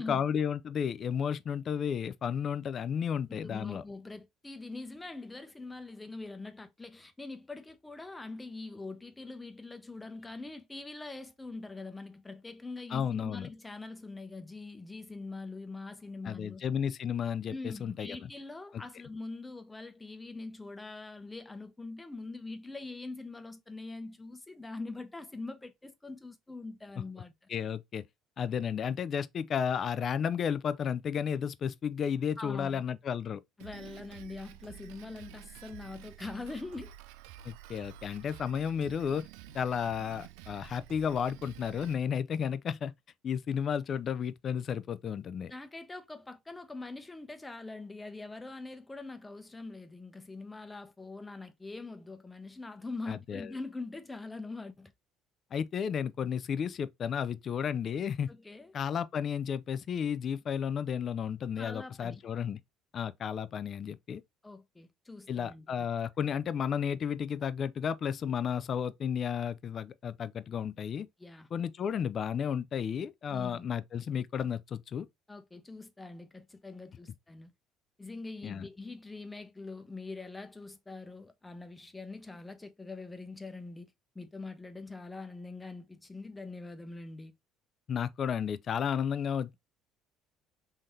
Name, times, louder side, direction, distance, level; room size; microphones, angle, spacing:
voice 1, 0.0-3.8 12.9-13.5 16.2-18.3 18.7-18.8 27.5-28.0 28.4-33.4 37.4-39.3 39.5-42.9 43.2-45.5 53.1-53.5 55.5-58.3 58.7-62.6 62.9-64.2 65.3-71.1 71.5-75.1 78.4-78.7 87.9-89.6, left 7 dB, 45° left, 0.3 m, -33 dB
voice 2, 3.3-16.6 17.5-27.3 32.4-32.8 33.6-36.9 45.5-54.9 58.3-58.7 61.6-62.2 64.4-65.9 71.2-71.5 73.3-73.7 75.3-77.5 78.0-83.9 84.1-87.3, left 3 dB, 15° left, 0.7 m, -43 dB
Drum kit, 33.6-41.9, right 12 dB, 90° right, 0.3 m, -50 dB
3.8 x 2.7 x 3.2 m
supercardioid pair, 100°, 0 cm